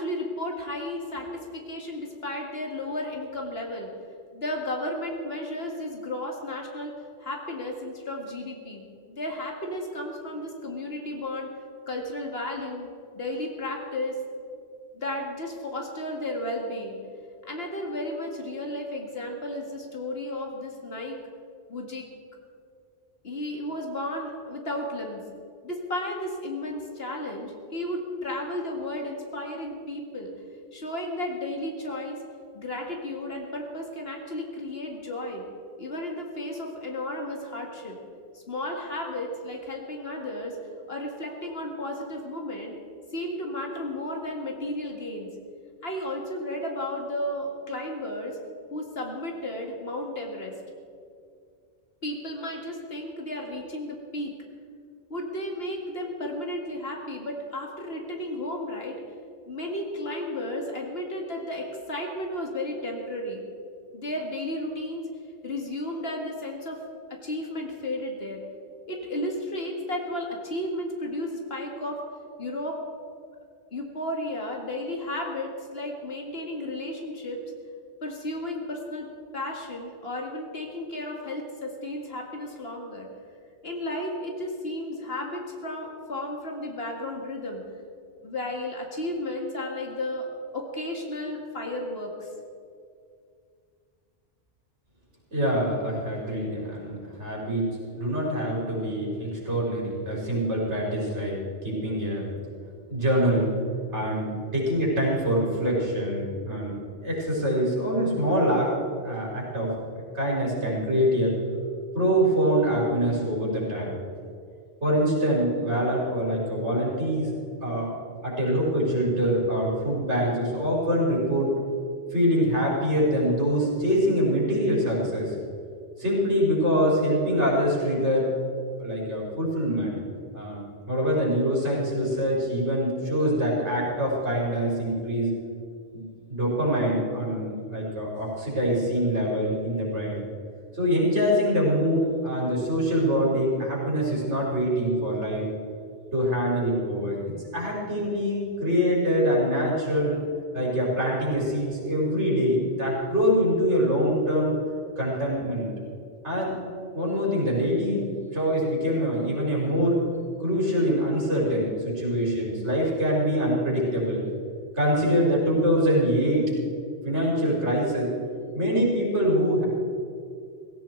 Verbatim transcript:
report high satisfaction despite their lower income level. The government measures this gross national happiness instead of G D P. Their happiness comes from this community bond, cultural value, daily practice that just foster their well-being. Another very much real life example is the story of this Naik Vujik. He was born without limbs. Despite this immense challenge, he would travel the world inspiring people, showing that daily choice, gratitude and purpose can actually create joy, even in the face of enormous hardship. Small habits like helping others or reflecting on positive moments seem to matter more than material gains. I also read about the climbers who submitted Mount Everest. People might just think they are reaching the peak. Would they make them permanently happy? But after returning home, right, many climbers admitted that the excitement was very temporary. Their daily routines resumed and the sense of achievement faded there. It illustrates that while achievements produce a spike of Europe, euphoria, daily habits like maintaining relationships, pursuing personal passion, or even taking care of health sustains happiness longer. In life, it just seems habits from, form from the background rhythm, while achievements are like the occasional fireworks. Yeah, I agree. And habits do not have to be extraordinary. A simple practice like keeping a journal and taking a time for reflection and exercise or a small act, uh, act of kindness can create a profound happiness over the time. For instance, val- or like a volunteers uh, at a local shelter or food banks often report feeling happier than those chasing a material success simply because helping others trigger like a fulfillment. Uh, moreover, the neuroscience research even shows that act of kindness increase dopamine on like a oxytocin level in the brain. So enhancing the mood and the social bonding, happiness is not waiting for life to handle it over. It's actively created and natural, like you're planting a seeds every day that grow into a long-term contentment. And one more thing, the daily choice became uh, even a more crucial in uncertain situations. Life can be unpredictable. Consider the two thousand eight financial crisis. Many people who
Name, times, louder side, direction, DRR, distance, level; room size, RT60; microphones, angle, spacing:
voice 1, 0.0-3.9 4.3-6.9 7.2-11.5 11.9-12.9 13.1-14.2 14.9-17.0 17.4-21.2 21.7-22.1 23.2-25.2 25.6-30.3 30.7-32.2 32.5-35.4 35.8-38.0 38.3-40.6 40.9-42.8 43.1-45.3 45.8-48.4 48.7-50.5 52.0-54.3 55.1-59.0 59.5-63.4 63.9-65.1 65.4-66.8 67.1-68.4 68.9-72.0 72.4-72.8 73.7-77.4 78.0-79.1 79.3-83.1 83.6-87.6 88.2-92.3, left 1 dB, 60° left, 1 dB, 2.3 m, -33 dB
voice 2, 95.3-101.4 101.6-102.3 102.9-103.5 103.9-104.3 104.5-106.8 107.0-108.7 109.0-109.8 110.1-111.3 111.9-113.9 114.8-117.3 117.6-117.9 118.2-121.6 122.1-125.4 126.0-128.3 128.8-129.9 130.3-130.6 130.9-135.4 135.9-136.0 136.3-140.2 140.7-145.5 146.1-150.2 150.5-154.5 155.0-155.7 156.2-156.5 156.9-158.1 158.3-160.0 160.4-164.2 164.8-166.5 167.0-168.1 168.5-169.7, equal, 80° right, -5 dB, 5.4 m, -24 dB
17.5 x 16.0 x 4.7 m, 2.3 s
omnidirectional pair, 1.2 m